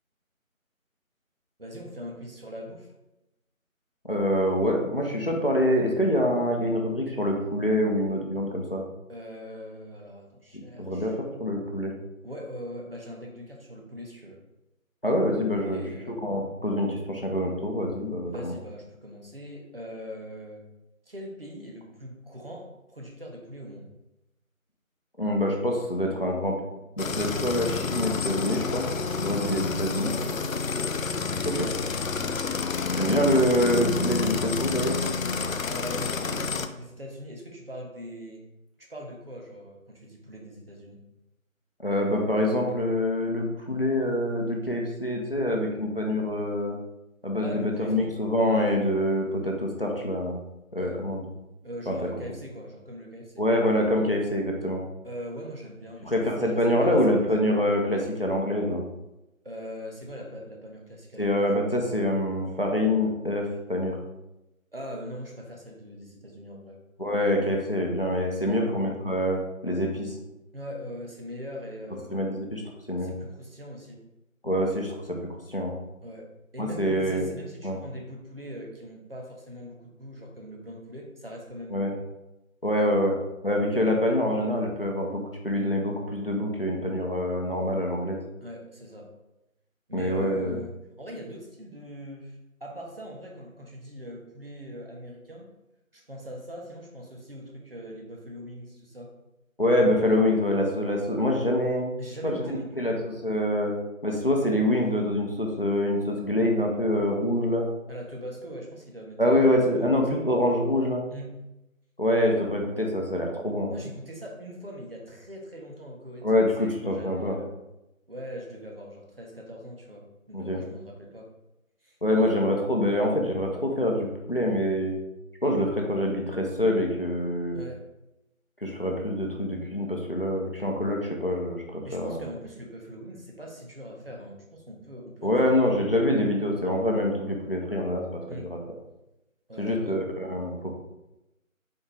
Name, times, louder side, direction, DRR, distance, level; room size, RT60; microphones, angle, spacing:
voice 1, 1.6-2.9 9.1-11.2 12.2-14.4 15.6-16.2 18.3-20.7 21.1-23.9 30.0-30.8 31.1-31.5 32.2-33.2 35.7-38.4 38.8-41.0 47.4-48.1 50.8-51.1 51.6-53.4 55.0-57.0 59.4-61.5 64.7-66.8 68.4-68.6 70.5-72.2 73.0-74.0 76.0-81.9 83.8-83.9 88.4-89.1 89.9-92.3 92.6-95.5 95.9-99.1 102.0-102.9 107.9-109.9 111.1-111.4 113.7-116.3 116.6-117.6 118.1-121.3 121.8-122.0 127.5-127.9 131.8-135.5 138.3-138.6 139.5-140.0, equal, 45° right, 0 dB, 0.9 m, -41 dB
voice 2, 4.0-8.8 10.5-11.9 15.0-18.5 25.2-26.6 27.0-28.9 29.2-30.1 31.4-31.7 33.0-35.2 41.8-46.8 47.2-50.4 50.7-51.2 51.9-52.0 53.4-54.8 56.0-58.8 61.2-64.0 67.0-70.1 72.1-72.6 72.9-73.1 74.4-75.2 75.5-75.7 76.6-77.3 77.6-77.8 81.7-81.9 82.6-83.2 83.4-88.2 89.9-90.6 99.6-101.9 102.2-103.7 104.0-107.7 109.2-111.0 112.0-113.7 116.2-117.4 120.3-120.6 122.0-124.9 125.4-127.6 128.6-132.2 135.2-138.6 139.6-140.7, left 1 dB, 45° left, 0 dB, 0.7 m, -25 dB
sound 1, 27.0-36.7, left 4 dB, 70° left, 0.5 m, -29 dB
4.3 x 3.7 x 3.3 m, 0.93 s
figure-of-eight pair, 170°, 42 cm